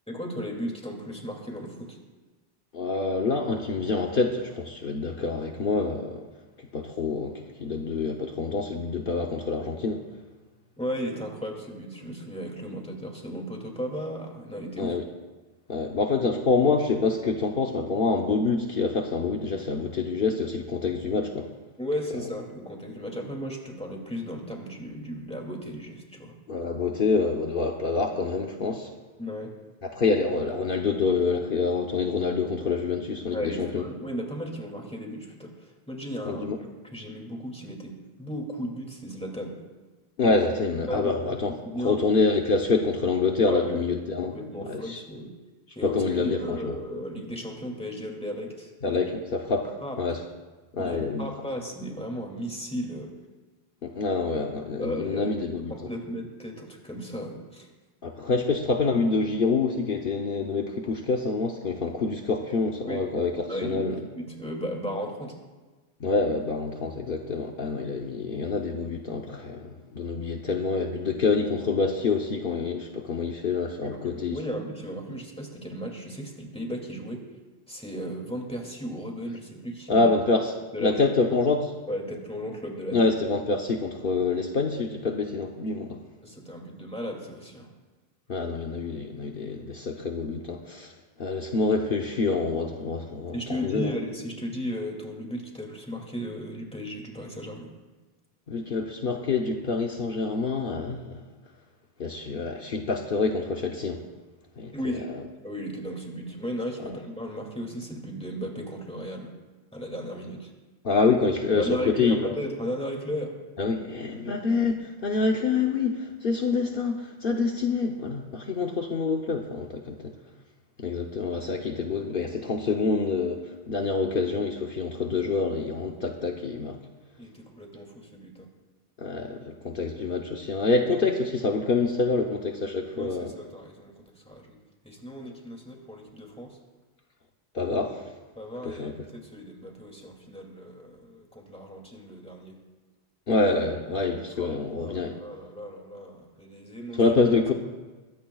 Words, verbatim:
C'est quoi, toi, les buts qui t'ont le plus marqué dans le foot? Euh, là, un qui me vient en tête, je pense que tu vas être d'accord avec moi, euh, qui est pas trop, qui, qui date de il y a pas trop longtemps, c'est le but de Pavard contre l'Argentine. Ouais, il était incroyable ce but, je me souviens avec le commentateur, c'est mon poteau Pavard. Non, il était Ouais, ouf. oui. Ouais. Bah, en fait, ça, pour moi, je sais pas ce que tu en penses, mais pour moi, un beau but, ce qu'il va faire, c'est un beau but. Déjà, c'est la beauté du geste et aussi le contexte du match, quoi. Ouais, c'est ça, le contexte du match. Après, moi, je te parlais plus dans le terme du, du- de la beauté du geste, tu vois. Euh, La beauté, euh, bah, devant Pavard quand même, je pense. Ouais. Après, il y a les- la Ronaldo de, la retournée de Ronaldo contre la Juventus en Ligue Ouais, des elle était Champions. folle. Ouais, il y en a pas mal qui m'ont marqué des buts, putain. Moi, déjà, il y a Ah, un dis-moi. que j'aimais beaucoup, qui mettait beaucoup de buts, c'est Zlatan. Ouais, Zlatan, il me- ah bah, Zlatan, il était trop attends, bien. retourner avec la Suède contre l'Angleterre, là, du milieu de terrain. Complètement Ouais, folle. je je sais Et pas comment il l'a ensuite, fait, franchement. euh, Ligue des Champions, P S G Anderlecht. Ça, like, ça frappe. Ouais, Frappe. c'est- Il ouais, frappe, c'est vraiment un missile. ah, ouais, non, il en a mis des beaux buts, hein. trente-neuf mètres tête, un truc comme ça. Après, je sais pas si tu te rappelles un but de Giroud aussi qui a été nommé prix Puskás à un moment, c'est quand il fait un coup du scorpion ça, Oui. avec Ah, il a mis Arsenal. des buts, euh, bah, barre en trente. Ouais, ouais, par en trente exactement. Ah non, il a mis, il y en a des beaux buts hein, après. D'en oublier tellement. Il y a le but de Cavani contre Bastia aussi, quand il, je sais pas comment il fait là sur le côté. il Moi, se- il y a un but qui m'a marqué, mais je sais pas c'était quel match. Je sais que c'était les Pays-Bas qui jouaient. C'est euh, Van Persie ou Robben, je sais plus qui. Ah, Van Persie. De la La tête. tête plongeante? Ouais, tête plongeante, l'autre de la Ouais, tête. c'était Van Persie contre euh, l'Espagne, si je dis pas de bêtises, hein, Coupe du monde. C'était un but de malade, ça aussi, hein. Ah non, il y en a eu, des- il y en a eu des, des sacrés beaux buts, hein. Euh, laisse-moi réfléchir, on va, on va- on va Si je te trouver, dis, hein. euh, si je te dis euh, ton, le but qui t'a le plus marqué euh, du P S G, du Paris Saint-Germain. Celui qui a le plus marqué du Paris Saint-Germain, euh, il y a celui, ouais, celui de Pastore contre Chelsea, hein. Il Oui. était, euh, Ah oui, il était dingue ce but. Moi, il y en a un qui m'a pas mal marqué aussi, c'est le but de Mbappé contre le Real, à la dernière minute. Ah oui, quand il, euh, Un sur le dernier côté, éclair, il, peut-être, un dernier éclair. ah oui. Mbappé, Daniel Leclerc, oui, c'est son destin, sa destinée. Voilà, marqué contre son nouveau club. Enfin, t'as capté. Exactement, ouais, c'est ça qui était beau. Ouais, il y a ces trente secondes, euh, dernière occasion, il se faufile entre deux joueurs, là, il rentre tac tac et il marque. Il était complètement fou ce but, hein. Ouais, le contexte du match aussi, hein. Et le contexte aussi, ça rajoute quand même une saveur le contexte à chaque fois. Ouais, c'est euh, ça, t'as raison, le contexte ça rajoute. Et sinon, en équipe nationale pour l'équipe de France, Pavard, Pavard peut faire un et peu. peut-être celui d'Mbappé aussi en finale euh, contre l'Argentine, le dernier. Ouais, ouais, ouais, parce qu'on Oh revient. là là là là là, il y a des Sur la émotions. passe de, Co-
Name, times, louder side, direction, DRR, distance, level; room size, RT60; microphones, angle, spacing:
voice 1, 0.1-2.0 10.8-14.9 21.8-26.4 29.2-29.5 33.3-36.4 36.8-39.6 40.9-42.1 43.5-43.9 44.2-45.3 45.8-49.0 49.8-50.0 50.8-53.1 54.8-55.4 55.7-57.7 62.9-63.2 63.5-65.4 73.8-77.3 77.7-80.1 80.7-81.0 81.9-83.1 86.2-87.7 93.3-97.7 104.7-105.2 105.4-109.3 109.7-110.5 111.5-113.3 114.1-114.4 127.2-128.5 132.9-134.6 134.8-136.6 138.4-142.6 144.3-147.0, equal, 5° left, 0 dB, 2.4 m, -35 dB
voice 2, 2.7-6.2 6.7-10.0 14.8-15.0 15.7-21.5 26.5-28.9 29.9-33.8 36.3-36.6 40.2-41.5 41.8-44.3 44.7-45.0 45.8-46.4 48.8-49.1 49.5-49.7 50.0-50.2 50.7-51.3 53.8-55.7 58.0-63.3 63.6-64.0 66.0-74.4 79.9-80.5 80.8-81.7 82.9-86.0 88.3-90.9 91.2-93.4 93.6-93.9 98.5-101.2 102.0-104.0 104.6-104.7 110.8-112.3 113.6-114.7 115.0-120.1 120.8-126.8 129.0-133.3 137.5-138.1 138.7-138.9 143.3-145.2 147.0-147.5, left 4 dB, 60° left, 2 dB, 1.1 m, -26 dB
22.0 x 16.5 x 2.4 m, 1.3 s
omnidirectional pair, 1.1 m